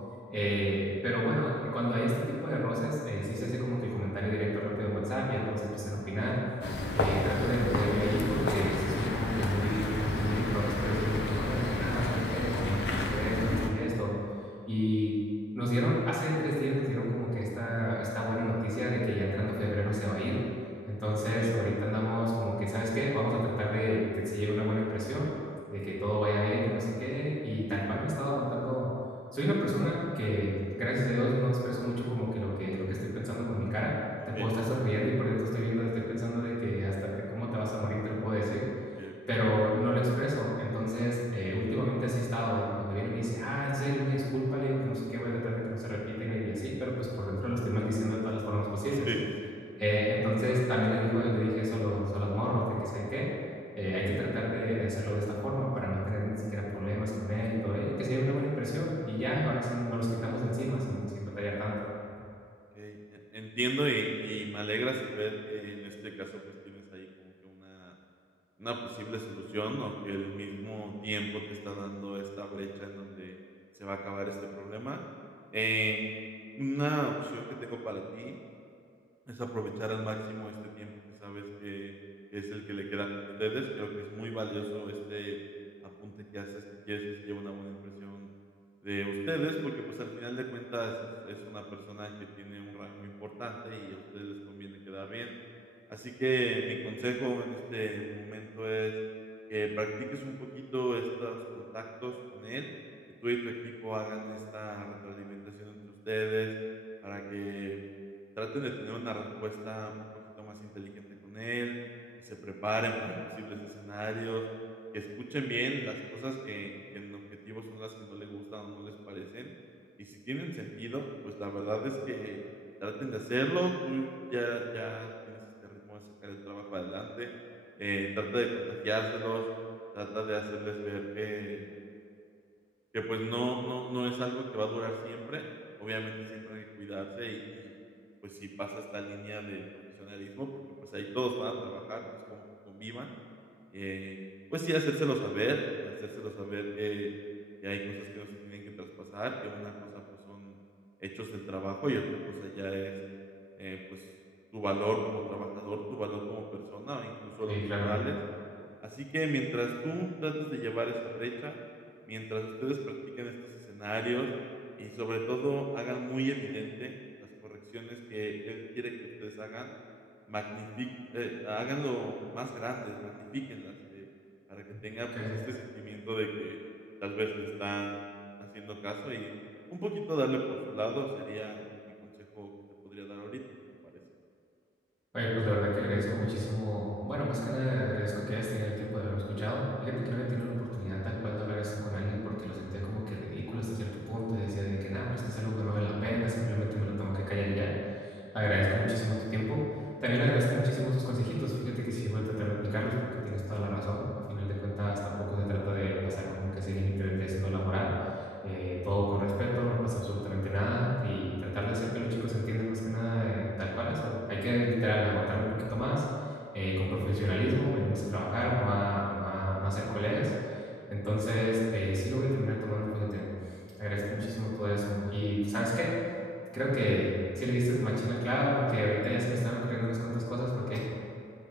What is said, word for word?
Eh, pero bueno, eh, cuando hay este tipo de roces, eh, sí se hace como que el comentario directo rápido en WhatsApp, ya todos empiezan a opinar. Eh, trato de meterme ahí porque sí soy como que muy, muy pro respeto, mucho, ¿no? De que nada, ¿sabes qué? Opino sobre esto, esto y esto. Y nos dieron, hace tres días nos dieron como que esta, esta buena noticia de que ya entrando febrero se va a ir. Entonces, ahorita andamos como que, ¿sabes qué? Vamos a tratar de, de seguir una buena impresión, de que todo vaya bien, que no sé qué, y tal cual me estaba contando. Soy una persona que, gracias a Dios, no expreso mucho como que lo que, lo que estoy pensando con mi cara. Te puedo estar sonriendo y por dentro estoy viendo, estoy pensando de que hasta que cómo te vas a morir, te lo puedo decir, pero no lo expreso. Entonces, eh, últimamente así he estado, cuando viene y me dice, ah, en serio, discúlpale, que no sé qué, voy a tratar de que no se repiten y así, pero pues por dentro lo estoy maldiciendo de todas las formas posibles. Sí. Eh, entonces, también le, digo, le dije eso a los, a los morros, de que sé qué, eh, hay que tratar de, de hacerlo de esta forma para no tener ni siquiera problemas con él y todo, eh, que sea una buena impresión y ya, ahora sí no los quitamos de encima sin, sin batallar tanto. Okey, en entiendo y y me alegra saber que en este caso, pues, tienes ahí como que una una posible solución, o que el mismo tiempo te está dando esta brecha en donde se va a acabar este problema. Eh, una opción que tengo para ti es aprovechar al máximo este tiempo que sabes que es el que le queda a ustedes. Creo que es muy valioso este apunte que haces, que quieres que se lleve una buena impresión de ustedes, porque pues al final de cuentas es una persona que tiene un rango importante y a ustedes les conviene quedar bien. Así que mi consejo en este momento es que practiques un poquito estos contactos con él, que tú y tu equipo hagan esta retroalimentación entre ustedes para que traten de tener una respuesta un poquito más inteligente con él, que se preparen para posibles escenarios, que escuchen bien las cosas que, que en objetivo son las que no les gustan o no les parecen. Y si tienen sentido, pues la verdad es que traten de hacerlo. Tú ya, ya tienes este ritmo de sacar el trabajo adelante. Eh, trata de contagiárselos, trata de hacerles ver que, que pues no, no, no es algo que va a durar siempre. Obviamente siempre hay que cuidarse y pues si pasa esta línea de profesionalismo, porque pues ahí todos van a trabajar, no es como que convivan, eh, pues sí, hacérselo saber, hacérselo saber que, que hay cosas que no se tienen que traspasar, que una cosa pues son hechos del trabajo y otra cosa ya es eh, pues tu valor como trabajador, tu valor como persona, o incluso los Sí, claro. laborales. Así que mientras tú trates de llevar esa brecha, mientras ustedes practiquen estos escenarios y sobre todo hagan muy evidente las correcciones que él quiere que ustedes hagan, magnific- eh, háganlo más grandes, magnifíquenlas, eh, para que tenga pues Okey. este sentimiento de que tal vez le están haciendo caso y un poquito darle por su lado sería mi consejo que te podría dar ahorita, ¿qué te parece? Oye, pues la verdad que agradezco muchísimo, bueno, más que nada agradezco que hayas tenido el tiempo de haberme escuchado. Fíjate que no había tenido la oportunidad tal cual de hablar esto con alguien porque lo sentía como que ridículo hasta cierto punto y decía de que nada, pues que es algo que no vale la pena, simplemente me lo tengo que callar y ya. Agradezco muchísimo tu tiempo. También agradezco muchísimo tus consejitos. Fíjate que sí voy a tratar de aplicarlos porque tienes toda la razón. A final de cuentas tampoco se trata de pasar como que ese límite del deseo laboral. Eh, todo con respeto, no pasa absolutamente nada y tratar de hacer que los chicos entiendan más que nada eh, tal cual eso. Hay que literal aguantar un poquito más, eh, con profesionalismo, venimos a trabajar, no a, no a, no a ser colegas. Entonces, eh, sí lo voy a terminar tomando, fíjate. Agradezco muchísimo todo eso. Y, ¿sabes qué? Creo que sí le diste machina claro porque ahorita ya se me están ocurriendo unas cuantas cosas porque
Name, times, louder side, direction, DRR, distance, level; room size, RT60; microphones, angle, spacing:
voice 1, 0.3-6.4 6.9-14.1 14.7-15.2 15.5-20.4 20.9-25.3 25.7-28.9 29.3-33.9 34.3-38.6 39.3-49.1 49.8-53.3 53.7-61.7 157.5-157.9 175.2-175.4 185.1-197.7 198.0-199.6 200.0-207.9 208.2-220.6 220.9-225.9 226.5-227.1 227.4-230.8, equal, 5° left, -10 dB, 1.7 m, -31 dB
sound 1, 6.6-13.7, left 2 dB, 65° left, 0.6 m, -32 dB
voice 2, 49.1-49.5 62.7-67.9 68.6-73.4 73.8-75.0 75.5-76.1 76.6-78.4 79.3-80.9 81.2-81.9 82.3-85.4 86.0-88.3 88.8-95.3 95.9-98.9 99.5-102.7 103.2-105.8 106.1-106.5 107.0-107.8 108.4-110.1 110.4-111.7 112.2-114.4 114.9-117.2 117.5-119.5 120.0-122.4 122.8-127.3 127.8-129.5 129.9-131.7 132.9-135.4 135.8-137.7 138.2-139.6 140.0-140.5 140.9-143.1 143.7-144.2 144.5-147.1 147.6-148.9 149.1-150.6 151.0-152.9 153.6-154.1 154.5-158.2 158.8-161.6 162.1-164.3 164.8-167.0 167.4-168.9 169.2-169.7 170.3-174.1 174.5-176.6 177.0-178.1 178.4-179.3 179.7-181.6 182.0-182.1 182.3-182.5 182.8-183.4, right 1 dB, 10° right, 1 dB, 0.5 m, -36 dB
9.2 x 4.7 x 3.5 m, 2.5 s
head